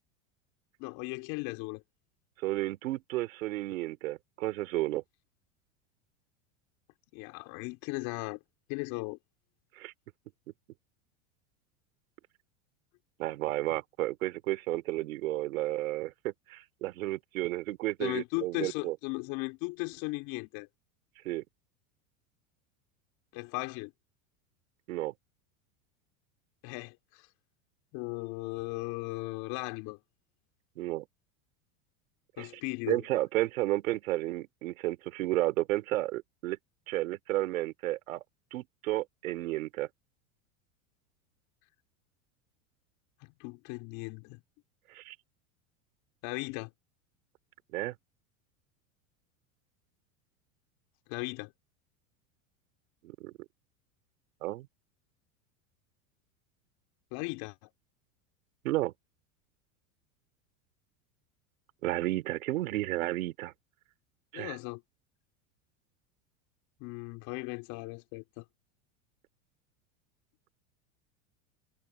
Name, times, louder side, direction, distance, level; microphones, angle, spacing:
voice 1, 0.8-1.8 7.1-8.4 8.7-9.2 18.0-20.7 23.3-23.9 26.6-27.2 27.9-30.0 32.4-33.1 43.2-44.4 46.2-46.7 51.1-51.5 57.1-57.6 64.3-64.8 66.8-68.4, left 27 dB, 60° left, 3.9 m, -37 dB
voice 2, 2.4-5.0 9.7-9.9 13.2-18.9 21.2-21.4 24.9-25.1 30.8-31.0 32.4-32.5 32.9-36.6 36.9-38.2 38.5-39.9 44.9-45.1 47.7-47.9 53.0-53.3 54.4-54.7 58.6-58.9 61.8-63.5 64.3-64.6, right 17 dB, 80° right, 3.3 m, -32 dB
supercardioid pair, 110°, 41 cm